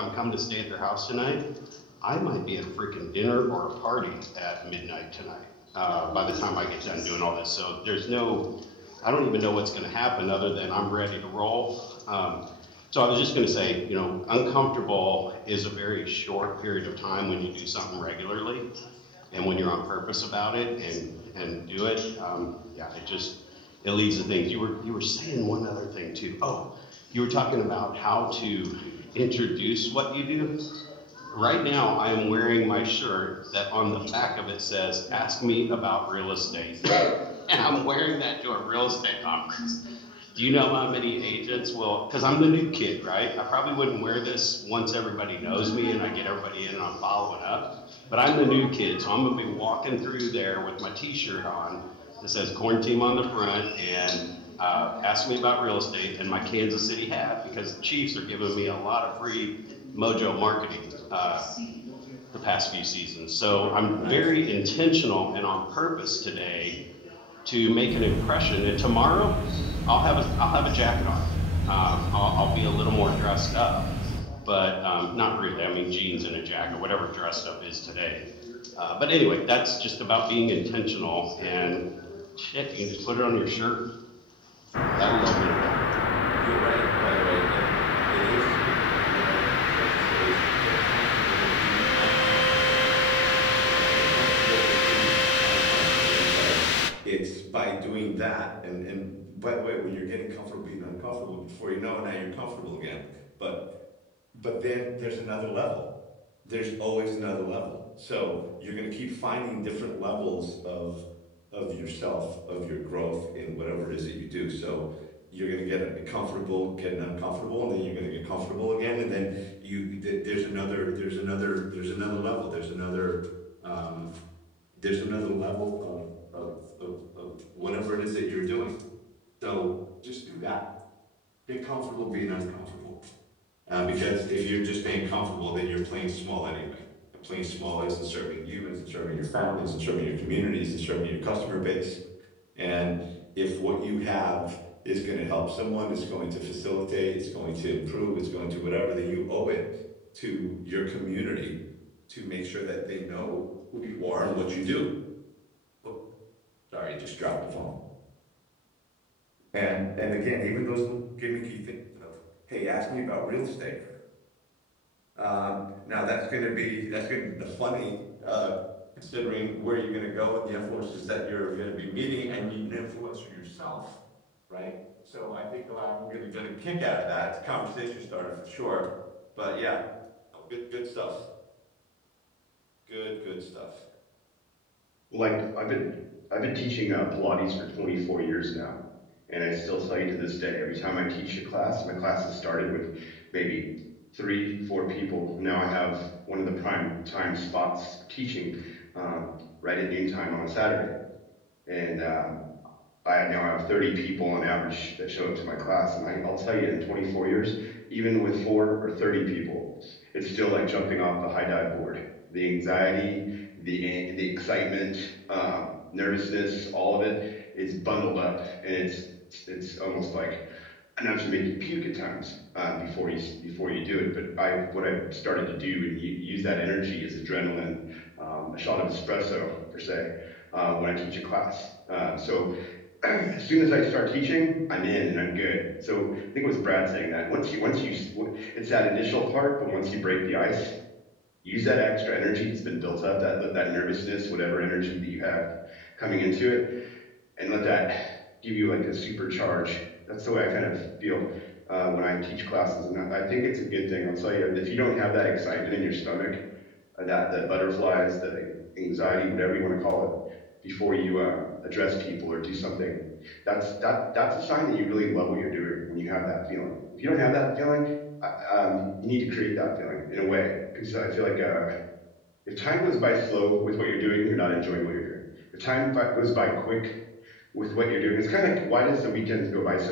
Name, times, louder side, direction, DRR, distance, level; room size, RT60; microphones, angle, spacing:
voice 1, 0.0-5.5 5.7-84.0 84.4-84.5 84.9-86.0, left 2 dB, 25° left, 4 dB, 0.7 m, -27 dB
voice 2, 63.9-64.2 86.3-87.7 88.1-92.7 93.7-96.7 97.0-103.0 103.4-103.6 104.4-105.8 106.4-111.0 111.5-114.8 115.3-123.2 123.6-124.2 124.8-128.7 129.4-129.7 130.0-130.6 131.5-132.9 133.7-136.8 137.2-142.0 142.5-144.6 144.8-149.8 150.1-151.5 152.1-153.4 153.7-154.8 155.8-155.9 156.7-157.7 159.5-161.6 161.9-162.1 162.5-163.7 165.1-165.6 165.9-168.5 169.0-173.9 174.5-174.7 175.1-178.9 179.4-179.8 180.3-181.2 182.9-183.8, equal, 85° right, -3 dB, 1.8 m, -31 dB
sound 1, 67.9-74.2, equal, 40° right, 0.9 m, -28 dB
sound 2, 84.7-96.9, left 7 dB, 65° left, 0.4 m, -24 dB
Bowed string instrument, 91.7-96.5, right 8 dB, 65° right, 2.2 m, -28 dB
voice 3, 185.1-185.8 186.3-188.8 189.3-193.6 194.1-199.2 199.6-200.9 201.7-202.4 203.0-212.0 212.3-219.0 219.3-232.8 233.0-240.8 241.4-247.0 247.4-248.2 248.4-249.8 250.1-256.3 257.0-260.1 260.6-263.0 263.2-267.8 268.2-271.8 272.6-275.2 275.6-276.9 277.2-279.9, left 1 dB, 90° left, -4 dB, 2.1 m, -28 dB
6.7 x 3.1 x 4.6 m, 0.94 s
head